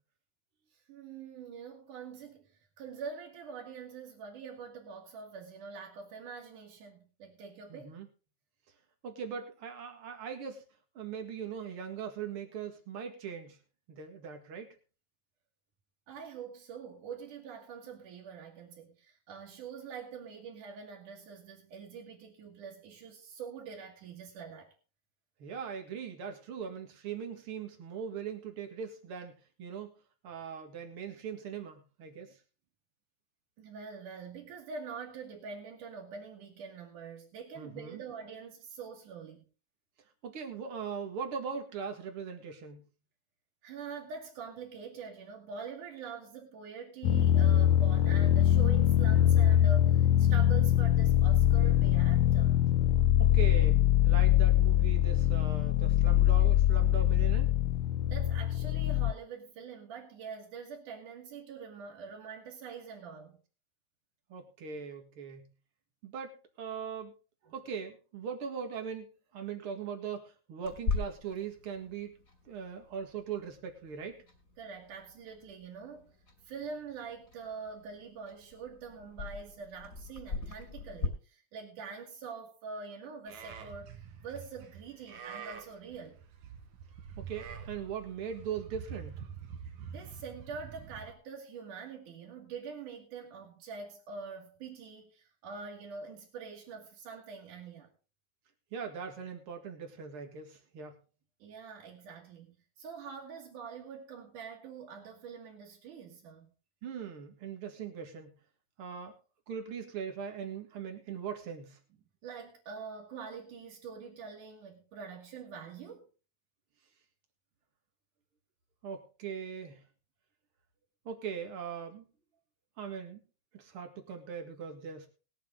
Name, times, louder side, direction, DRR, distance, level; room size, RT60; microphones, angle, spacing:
voice 1, 0.7-2.5 2.8-8.0 16.1-24.7 33.6-39.4 43.6-52.7 58.1-63.4 67.4-67.5 74.6-76.1 76.4-86.2 89.9-97.9 101.4-106.5 112.2-116.0, right 5 dB, 90° right, -2 dB, 3.4 m, -45 dB
voice 2, 7.7-8.1 9.0-10.7 10.9-13.6 13.9-14.8 25.4-29.3 29.6-29.9 30.2-32.4 37.6-38.0 40.2-42.8 53.2-57.5 64.3-65.4 66.0-67.1 67.5-72.1 72.5-74.2 87.2-89.2 98.7-101.0 106.8-108.4 108.8-109.2 109.5-111.8 118.8-119.8 121.1-122.1 122.8-123.2 123.5-125.1, right 7 dB, 50° right, 4 dB, 2.5 m, -40 dB
sound 1, 47.0-59.1, left 12 dB, 75° left, 2.0 m, -24 dB
Clock, 70.6-81.1, left 4 dB, 25° left, 4.9 m, -41 dB
Livestock farm animals working animals, 83.3-91.1, right 7 dB, 75° right, 2.8 m, -46 dB
20.5 x 7.7 x 3.8 m, 0.36 s
omnidirectional pair, 3.5 m